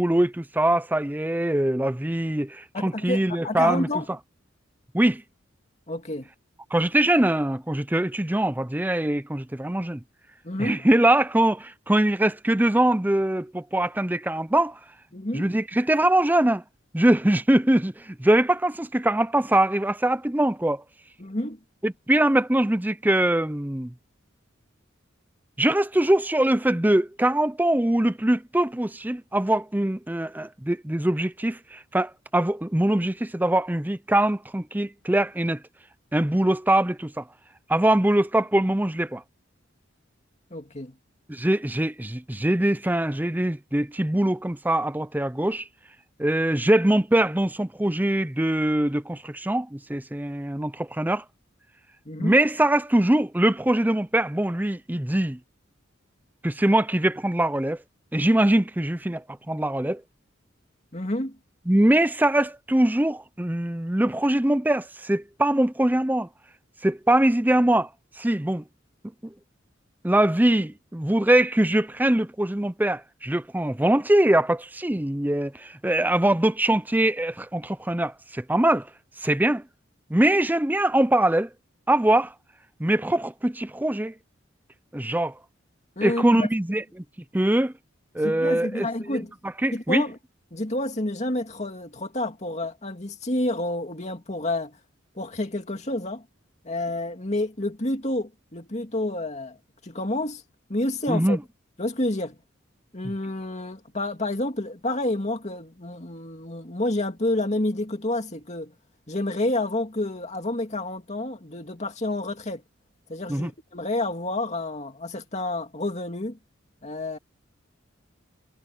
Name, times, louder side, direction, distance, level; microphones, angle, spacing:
voice 1, 0.0-3.9 4.9-5.2 6.7-10.0 10.6-14.8 15.3-16.6 16.9-20.8 21.8-23.9 25.6-35.6 36.1-37.2 37.7-39.2 41.3-45.7 46.2-51.2 52.2-55.4 56.4-57.8 58.1-60.0 61.7-66.3 66.8-67.9 68.2-68.6 69.2-69.3 70.0-78.9 79.2-79.6 80.1-81.5 81.9-82.3 82.8-84.1 84.9-85.3 86.0-87.0 87.3-87.7 88.1-89.2 89.6-90.0 101.1-101.4 113.3-113.5, right 1 dB, 10° right, 0.6 m, -22 dB
voice 2, 2.7-4.1 5.9-6.3 10.4-10.8 15.1-15.5 21.2-21.6 40.5-40.9 52.1-52.4 60.9-61.4 86.0-86.5 88.2-89.3 89.7-90.2 90.5-94.8 95.2-96.2 96.6-99.6 99.8-100.4 100.7-101.4 101.8-102.4 102.9-108.7 109.1-112.6 113.1-116.4 116.8-117.2, left 1 dB, 35° left, 2.4 m, -29 dB
head